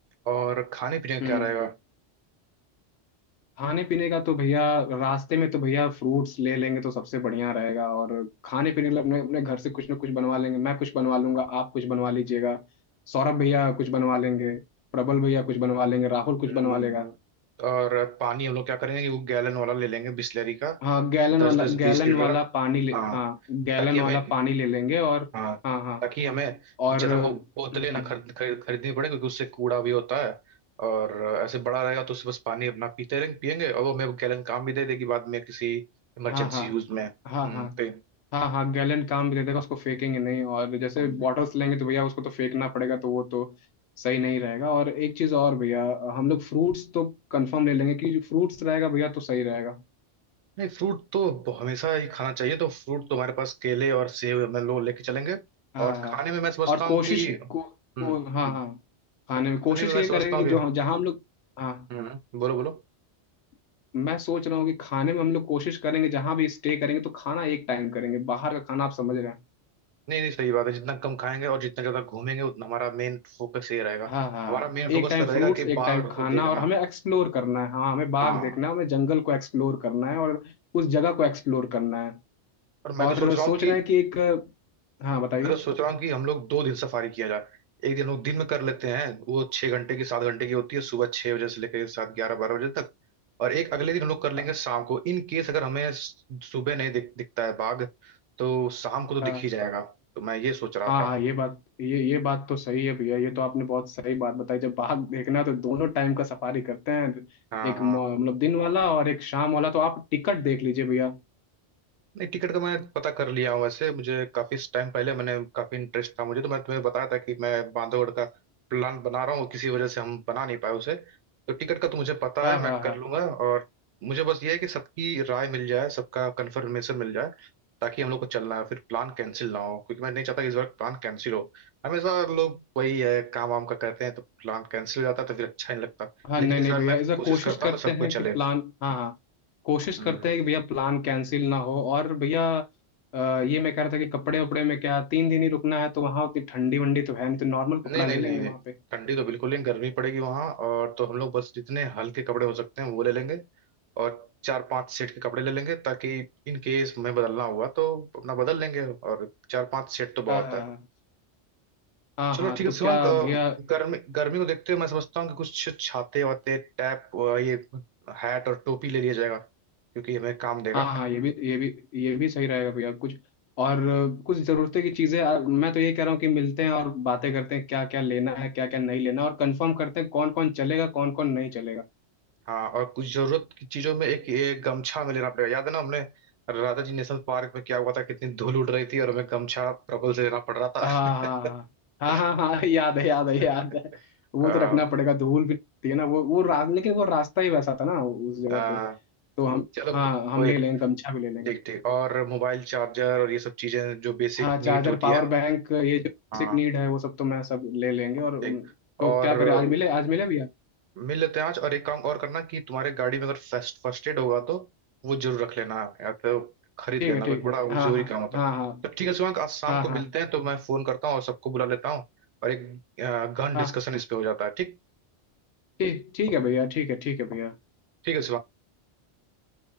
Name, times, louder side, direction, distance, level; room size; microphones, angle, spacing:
voice 1, 0.3-1.7 16.5-17.1 17.6-20.8 21.4-22.4 22.9-23.2 23.8-24.3 25.3-25.6 26.0-26.7 27.0-30.4 30.8-35.9 36.2-37.1 37.4-38.0 41.0-41.2 50.6-55.4 55.8-57.4 58.0-58.2 58.4-58.6 59.7-60.6 61.9-62.8 70.1-74.1 74.5-76.7 78.2-78.6 82.8-83.8 85.4-87.5 87.8-92.9 93.4-101.1 107.5-108.0 112.1-118.3 118.7-121.0 121.5-123.6 124.0-127.5 127.8-136.1 136.4-138.4 140.0-140.2 147.8-148.5 148.9-153.5 154.0-160.6 162.3-167.8 168.1-169.5 170.0-170.9 182.5-186.1 186.5-191.0 192.1-192.3 194.4-194.8 198.5-199.0 199.7-200.6 201.5-205.3 206.3-206.6 208.4-208.6 209.0-209.7 211.0-214.7 215.0-216.5 216.8-218.4 219.0-222.0 222.4-224.8 228.0-228.4, right 9 dB, 85° right, 0.9 m, -28 dB
voice 2, 1.2-1.5 3.6-12.6 13.1-14.6 14.9-17.1 20.8-25.3 25.6-26.0 26.8-27.4 27.7-28.1 36.3-36.7 37.3-37.8 38.3-43.5 44.0-49.8 55.7-56.2 56.7-57.7 58.0-58.8 59.3-61.2 61.6-61.9 63.9-69.4 74.1-82.2 83.0-84.4 85.0-85.6 99.2-99.5 100.9-107.3 107.6-111.2 122.4-122.9 136.3-139.2 139.7-142.7 143.1-148.7 160.3-160.8 162.2-162.6 162.8-163.6 170.7-173.2 173.6-181.8 190.8-191.6 192.0-193.9 194.3-195.6 195.8-198.8 199.4-199.6 199.9-201.5 204.4-206.0 206.3-208.7 209.0-210.5 217.0-218.1 218.3-218.8 219.7-220.0 223.5-223.7 225.8-227.6, left 7 dB, 70° left, 0.8 m, -26 dB
2.5 x 2.1 x 2.4 m
omnidirectional pair, 1.2 m